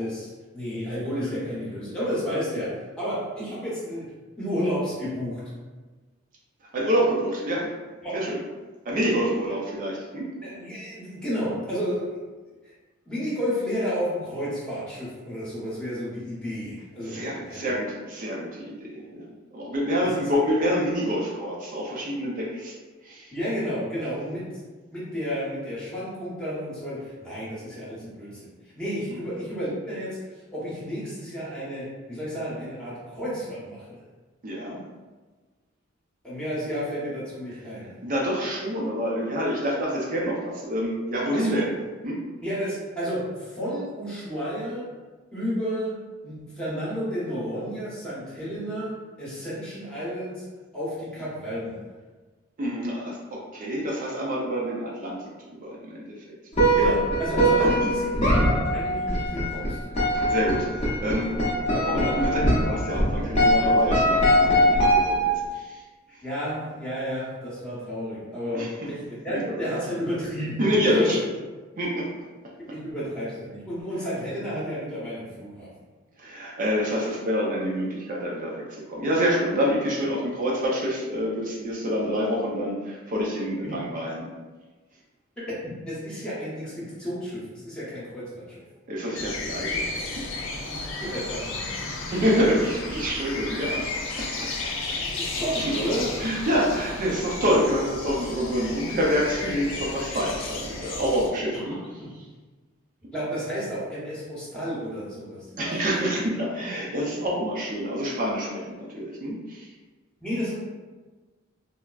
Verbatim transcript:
Das ne, Alkohol ist ja keine Lösung, aber das weiß der. Aber ich habe jetzt 'n 'n Urlaubs gebucht. Ein Urlaub gebucht, ja, sehr schön. Ein Minigolfurlaub vielleicht, hm? Äh, ge genau. Also, Minigolf-Lehrer auf'm Kreuzfahrtschiff oder so, das wäre so die Idee. Also Sehr, sehr gut, sehr gute Idee, ja. Aber mit mehreren so mit mehreren Minigolf-Courts auf verschiedenen Decks. Ja, genau, genau. Und mit mit der mit der Schwankung dann und so weiter. Nein, das ist ja alles 'n Blödsinn. Ne, ich über ich überlege mir jetzt, ob ich nächstes Jahr eine, wie soll ich sagen, eine Art Kreuzfahrt mache. Ja. Mehr als Jahr fällt mir dazu nicht ein. Na doch schon, aber ja, ich dachte, jetzt käme noch was. Ähm, ja, wo bist du denn? Hm? Ja, das also von Ushuaia über Fernando de Noronha, Sankt Helena, Ascension Islands auf die Kapverden. Mhm, ah, okay, das heißt einmal über den Atlantik drüber im Endeffekt. Genau, also das war easy. Eigentlich nicht viel kosten. Sehr gut. Ähm, da kommen wir noch mit hin. Du hast ja auch mal Gelegenheit dabei. Ja, ja, ja, das war traurig. Aber ja, ich glaube, der hat's halt übertrieben. Ja, das stimmt. Ich übertreibe es ja nicht. Und, und Sankt Helena hat ja mittlerweile einen Flughafen. Äh, das heißt, es wäre dann die Möglichkeit, da wieder wegzukommen. Ja, sehr schön. Dann irgendwie schön auf dem Kreuzfahrtschiff äh, wirst, wirst du dann drei Wochen dann vor dich hin langweilen. Es ist ja ein Expeditionsschiff, es ist ja kein Kreuzfahrtschiff. Ist das ja schon eigentlich? Wie schön, ja. Ist oder? Ja, das ist doch toll. So ein Unterwerksspiel ist doch was Feines. Auch auf dem Schiff. Ich glaube, das heißt auch M S Postal oder sowas. Ja, das ist auch immer schön. Also Spanisch sprechen natürlich. Hm? Nee, das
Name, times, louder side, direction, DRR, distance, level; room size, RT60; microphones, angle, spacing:
voice 1, 0.0-5.5 8.0-8.3 9.4-9.5 10.4-12.2 13.1-17.6 20.0-20.3 23.3-24.6 24.9-30.2 30.5-34.0 36.2-37.9 41.3-41.7 42.4-44.9 45.3-50.4 50.7-51.9 56.8-59.8 66.2-71.2 72.7-75.7 83.6-83.8 85.4-88.6 89.2-89.3 90.7-91.9 94.9-96.1 101.5-101.6 102.0-102.1 103.1-105.8 110.2-110.6, equal, 5° left, -9 dB, 0.9 m, -32 dB
voice 2, 6.7-7.7 8.1-8.4 8.9-10.3 17.0-19.3 19.5-22.7 23.0-23.3 29.1-29.2 34.4-34.8 38.0-41.7 42.0-42.2 52.6-55.2 55.6-56.1 58.3-58.4 60.3-61.4 61.7-65.8 68.5-68.7 69.3-69.4 70.6-71.2 71.8-72.1 76.2-84.3 88.9-90.1 92.1-93.8 94.2-94.5 95.6-95.7 96.2-101.8 105.6-109.7, equal, 40° right, -3 dB, 0.5 m, -27 dB
sound 1, 56.5-65.5, equal, 30° left, 0.7 m, -22 dB
sound 2, 89.1-101.3, left 2 dB, 65° left, 0.4 m, -33 dB
3.4 x 2.0 x 2.3 m, 1.3 s
head